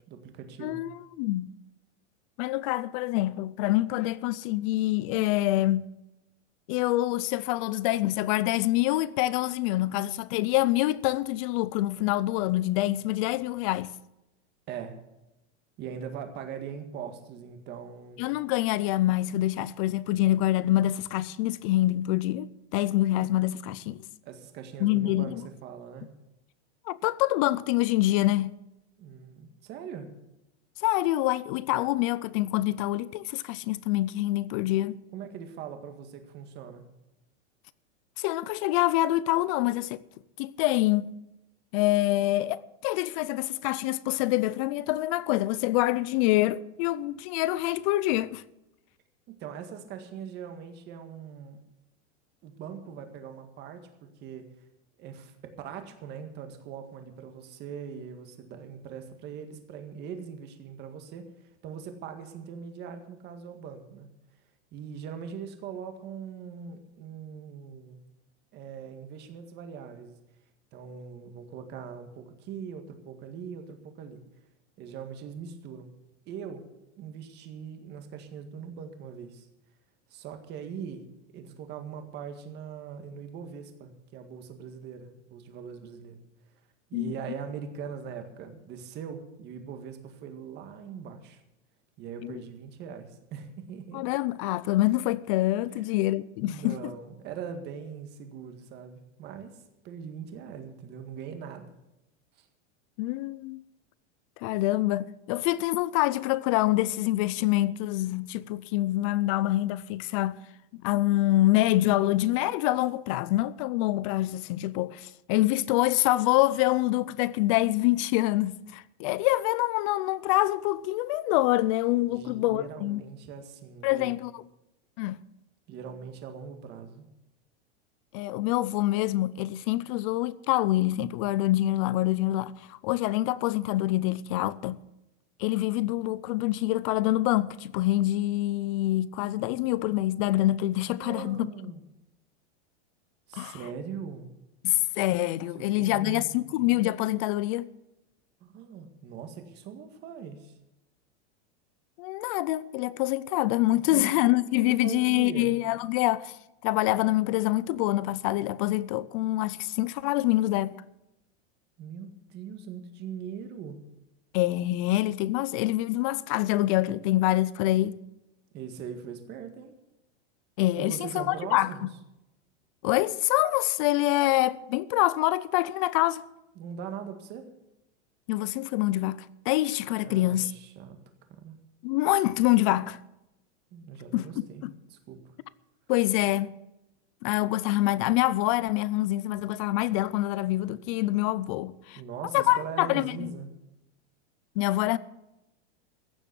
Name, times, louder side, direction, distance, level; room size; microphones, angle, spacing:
voice 1, 0.1-0.8 14.7-15.0 15.8-18.2 24.2-26.1 29.0-30.1 35.1-36.8 49.3-51.6 52.4-54.5 55.0-64.1 64.7-68.0 68.5-70.2 70.7-74.2 74.8-75.9 76.2-76.7 77.0-79.5 80.1-81.1 81.3-86.2 86.9-91.4 92.0-94.0 95.7-95.9 96.4-99.6 99.8-101.7 102.4-102.5 122.1-124.1 125.7-127.1 140.8-141.8 143.3-144.3 145.6-146.9 148.4-150.5 153.7-154.4 154.6-155.6 161.8-163.8 168.5-169.7 170.8-171.9 176.5-177.5 180.0-181.0 181.3-181.6 183.7-184.6 184.9-185.3 191.9-193.5, right 7 dB, 30° right, 1.8 m, -41 dB
voice 2, 0.6-1.5 2.4-5.9 6.7-13.9 18.2-24.0 24.8-25.4 26.9-28.5 30.8-35.0 38.2-40.0 40.4-41.1 41.7-48.4 86.9-87.1 92.2-92.3 93.9-96.9 103.0-103.6 104.4-110.4 110.7-123.0 123.8-124.4 125.0-125.2 128.1-134.8 135.4-141.5 143.3-143.6 144.6-147.7 152.0-156.4 156.6-160.8 164.3-168.0 170.6-171.9 172.8-176.2 178.3-180.5 181.8-183.0 184.1-184.2 184.6-184.7 185.9-186.5 187.2-192.0 192.3-193.3 194.6-195.0, left 16 dB, 30° left, 0.4 m, -26 dB
15.5 x 7.2 x 8.4 m
supercardioid pair, 155°, 34 cm